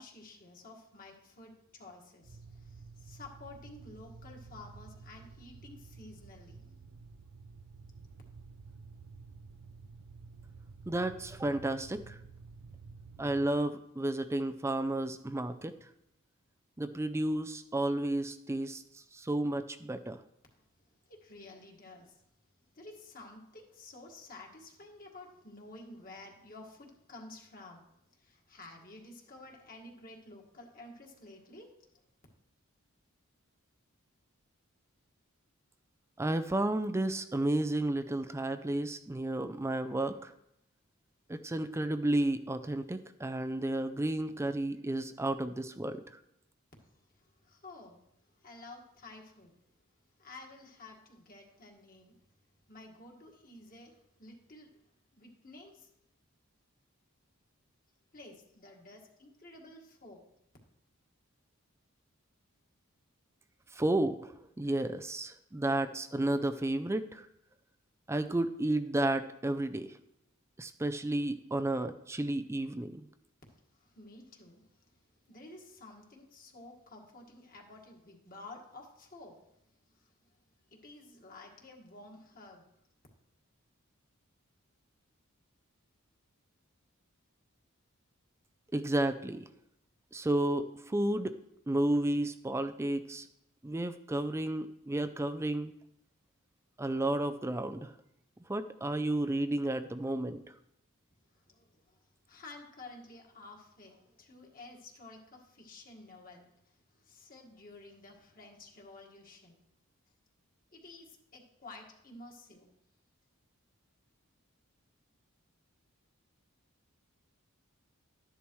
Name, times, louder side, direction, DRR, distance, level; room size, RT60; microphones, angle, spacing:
voice 1, 0.0-7.0 21.1-22.2 22.7-27.8 28.2-32.1 47.2-48.0 48.3-49.5 50.2-52.2 52.7-54.7 55.1-55.9 58.1-60.3 73.5-74.7 75.3-79.4 80.0-80.1 80.7-82.7 101.5-102.0 102.3-109.6 110.7-112.7, left 2 dB, 40° left, 0 dB, 1.7 m, -52 dB
sound 1, 2.2-13.5, right 4 dB, 80° right, 0.6 m, -51 dB
voice 2, 10.9-12.2 13.2-15.7 16.8-20.2 36.2-40.3 41.3-46.2 63.7-67.3 68.1-70.0 70.6-73.0 88.7-89.5 90.1-91.4 91.7-93.3 93.6-95.7 96.8-97.9 98.5-100.4, right 1 dB, 10° right, 9 dB, 0.4 m, -32 dB
12.0 x 10.0 x 3.1 m, 0.79 s
head